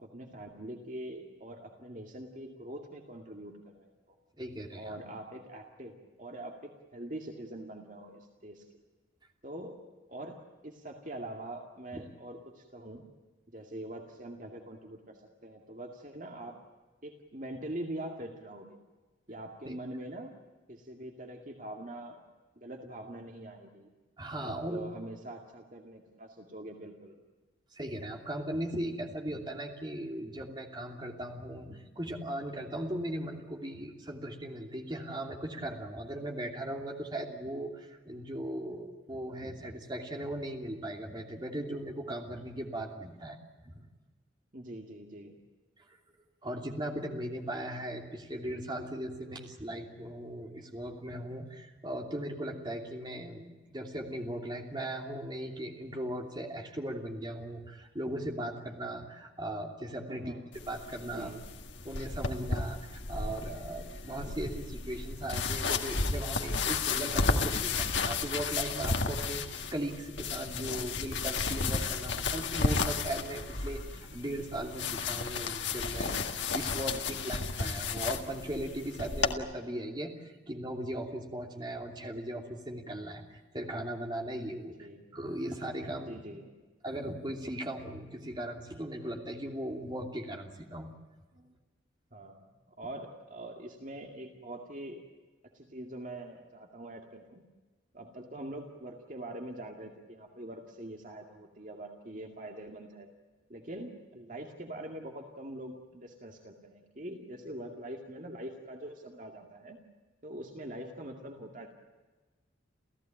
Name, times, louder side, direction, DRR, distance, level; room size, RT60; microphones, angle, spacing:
voice 1, 0.0-4.2 4.7-8.7 9.4-9.8 10.1-10.4 10.6-13.0 13.5-16.6 17.0-18.8 19.3-20.3 20.7-22.2 22.6-23.9 24.4-27.2 44.5-45.4 60.1-60.4 61.0-61.4 76.9-77.3 84.6-85.1 86.1-86.5 91.3-91.5 92.1-95.0 95.5-97.4 97.9-103.1 103.5-109.8 110.2-111.7, right 1 dB, 40° right, 2 dB, 2.2 m, -44 dB
voice 2, 4.4-5.0 11.9-12.0 19.7-19.8 24.2-24.8 27.7-43.4 43.6-43.8 45.8-45.9 46.4-60.3 60.7-61.3 61.8-86.2 86.8-90.9, right 1 dB, 25° right, 2 dB, 2.9 m, -38 dB
sound 1, 60.5-79.3, left 4 dB, 70° left, 1.9 m, -33 dB
29.5 x 15.5 x 9.0 m, 1.3 s
head